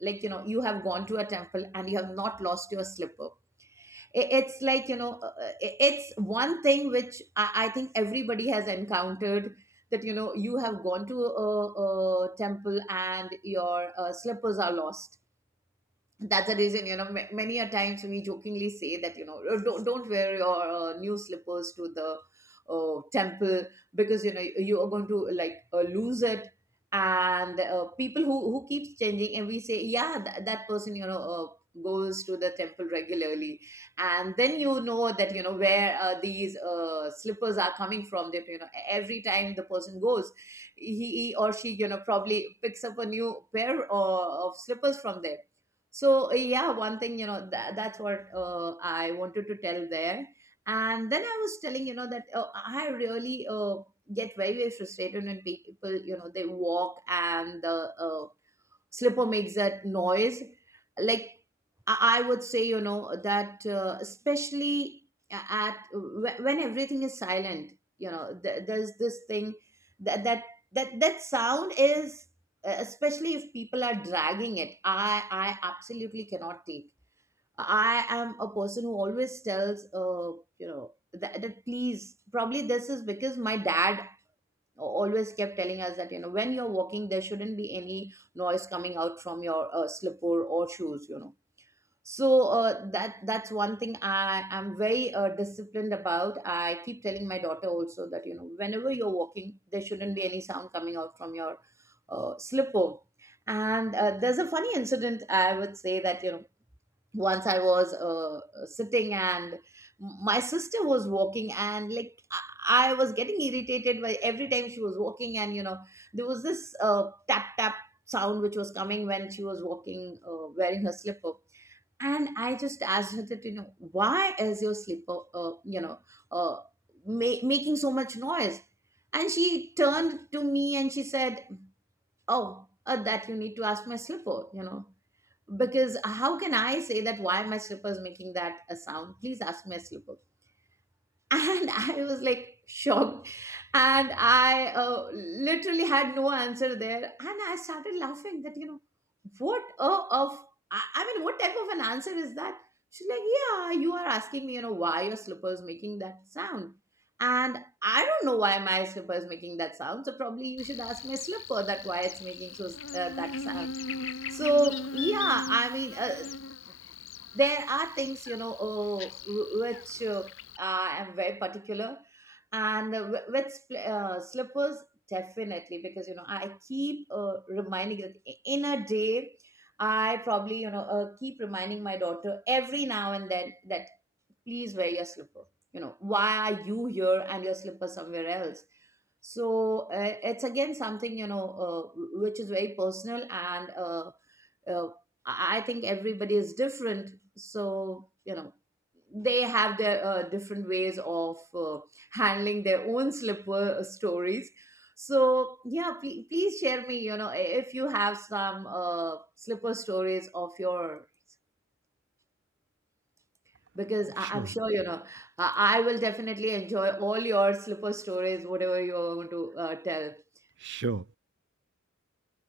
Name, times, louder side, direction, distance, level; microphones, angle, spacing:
voice 1, 0.0-3.3 3.8-9.5 9.9-15.1 16.2-22.2 22.7-26.5 26.9-45.4 45.9-50.3 50.7-58.3 58.9-60.5 61.0-61.3 61.9-65.0 65.3-67.7 68.0-69.6 70.0-72.2 72.6-76.9 77.6-84.1 84.8-91.3 92.1-101.6 102.1-106.5 107.1-121.6 122.0-126.0 126.3-126.7 127.0-128.6 129.1-131.7 132.3-134.8 135.5-140.2 141.3-148.8 149.4-152.6 152.9-156.7 157.2-163.7 164.3-166.3 167.3-174.8 175.1-179.3 179.8-183.9 184.5-185.4 185.7-188.6 189.2-194.1 194.7-195.0 195.2-198.5 199.1-204.6 205.0-211.0 213.7-220.2, right 2 dB, 15° right, 1.6 m, -30 dB
Buzz, 160.6-170.6, left 4 dB, 75° left, 5.0 m, -39 dB
voice 2, 220.6-221.2, right 4 dB, 60° right, 0.8 m, -33 dB
head